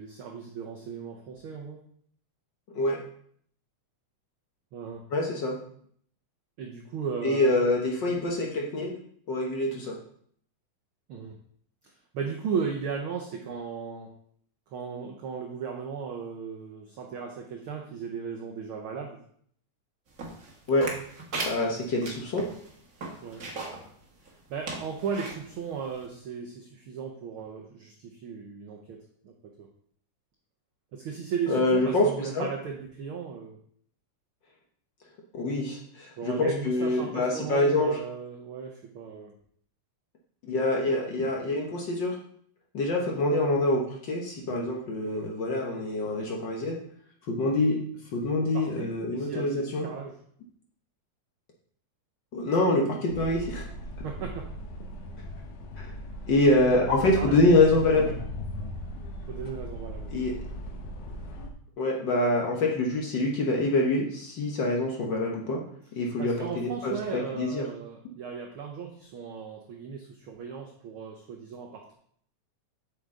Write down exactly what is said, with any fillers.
Les services de renseignement français, en gros? Ouais. Hein, hein. Ouais, c'est ça. Et du coup, Et heu heu, des fois, ils bossent avec la CNIL pour réguler tout ça. Mmh mh. Bah, du coup, heu, idéalement, c'est quand quand quand le gouvernement, heu, s'intéresse à quelqu'un, qu'ils aient des raisons déjà valables. Ouais, bah, c'est qu'il y a des soupçons. Ouais. Bah, en quoi les soupçons, heu, c'est c'est suffisant pour, heu, justifier une enquête, d'après toi? Parce que si c'est des soupçons Heu, je parce pense qu'on que connaît pas ça la tête du client, heu Oui, genre je un pense gars, il nous cherche que, un peu bah, trop si par long, exemple heu, ouais, je sais pas, heu il y a il y a il y a il y a une procédure. Déjà, il faut demander un mandat au parquet si, par exemple, heu, voilà, on est en région parisienne. Il faut demander faut Le demander, parquet? heu, une S'il y a assez de autorisation. carrelage? Non, le parquet de Paris. Et heu, en fait, il faut donner une raison valable. Faut donner une raison valable, OK. Et ouais, bah, en fait, le juge, c'est lui qui va évaluer si ses raisons sont valables ou pas et il faut lui Parce qu'en apporter des France, preuves, ouais, c'est pas qu'il désire. heu, il y a il y a plein de gens qui sont, entre guillemets, «sous surveillance» pour, heu, soi-disant apparten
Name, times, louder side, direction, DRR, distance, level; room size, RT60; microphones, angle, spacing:
voice 1, 0.0-1.8 4.7-5.1 6.6-7.5 11.1-11.4 12.1-14.1 14.7-19.2 23.1-23.5 24.5-29.7 30.9-33.6 36.2-39.3 45.1-45.3 48.4-50.2 54.0-54.5 56.4-57.5 57.9-58.2 59.3-60.1 66.2-71.9, right 6 dB, 75° right, 1 dB, 1.2 m, -36 dB
voice 2, 5.1-5.6 7.2-8.9 9.3-10.0 20.7-20.9 21.4-22.4 31.5-32.4 35.3-37.9 40.5-42.2 42.7-46.8 47.3-47.8 48.1-49.9 52.3-53.7 56.3-58.1 60.1-60.3 61.8-65.6 65.9-67.7, left 2 dB, 65° left, 0 dB, 1.1 m, -25 dB
sound 1, 20.2-23.9 24.3-24.4 24.6-25.4 26.0-26.1, right 3 dB, 45° right, 1.1 m, -37 dB
sound 2, 53.1-61.5, left 1 dB, 90° left, 2.5 m, -37 dB
8.0 x 6.4 x 3.7 m, 0.63 s
omnidirectional pair, 3.4 m